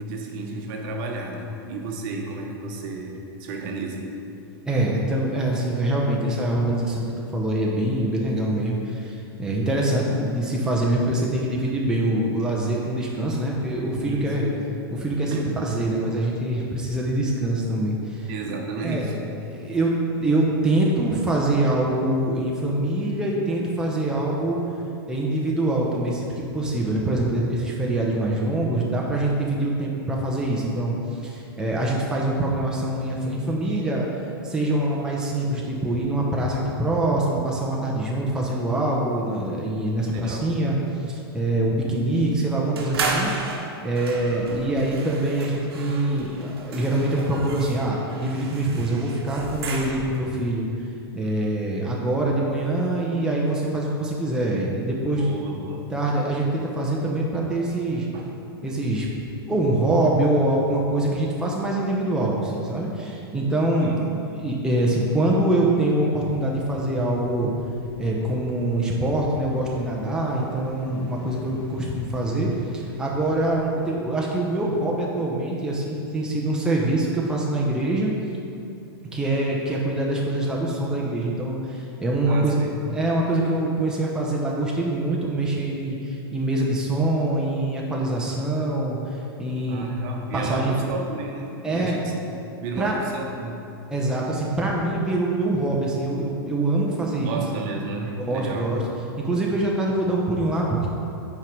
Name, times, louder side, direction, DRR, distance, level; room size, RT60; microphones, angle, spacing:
voice 1, 0.0-4.1 14.0-14.6 15.3-15.6 18.3-19.2 40.1-40.5 41.5-41.8 55.2-55.9 58.1-58.3 63.8-64.0 82.2-82.7 89.7-92.1 92.6-93.6 97.2-98.9, right 3 dB, 50° right, 1 dB, 1.0 m, -32 dB
voice 2, 4.6-14.4 15.0-15.3 15.6-18.3 18.8-19.0 19.5-24.6 25.1-34.1 34.4-40.8 41.1-43.3 43.8-50.7 51.2-55.3 55.9-58.1 58.6-59.1 59.5-63.9 64.4-67.5 68.0-72.5 72.7-78.1 79.1-82.6 82.9-89.8 90.3-90.8 91.6-92.0 92.8-92.9 93.9-97.4 98.2-98.8 99.2-100.9, right 1 dB, 5° right, -3 dB, 0.8 m, -24 dB
sound 1, 42.8-50.3, right 3 dB, 80° right, 1.0 m, -33 dB
sound 2, 66.1-74.0, left 1 dB, 35° left, 1.6 m, -38 dB
5.7 x 4.6 x 5.2 m, 2.7 s
hypercardioid pair, 125°, 13 cm